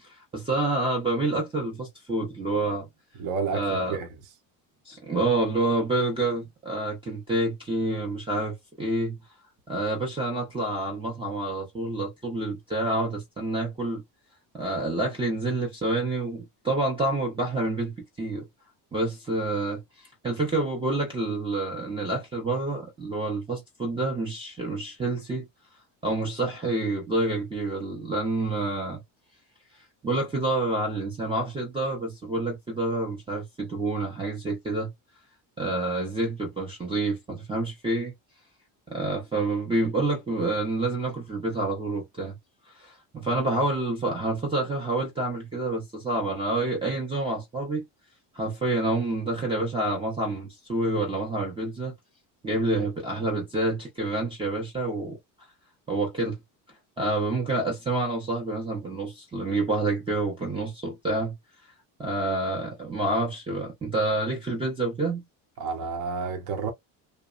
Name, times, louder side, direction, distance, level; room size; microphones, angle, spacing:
voice 1, 0.0-2.9 3.5-4.0 4.8-9.2 9.7-14.0 14.5-18.5 18.9-25.5 26.0-29.0 30.0-34.9 35.6-38.1 38.9-42.4 42.7-47.8 48.3-51.9 52.4-55.2 55.9-56.4 57.0-61.3 62.0-65.2, right 2 dB, 15° right, 0.5 m, -28 dB
voice 2, 3.2-4.1 65.6-66.7, right 5 dB, 50° right, 0.7 m, -30 dB
2.9 x 2.1 x 2.3 m
cardioid pair, 170°, 40 cm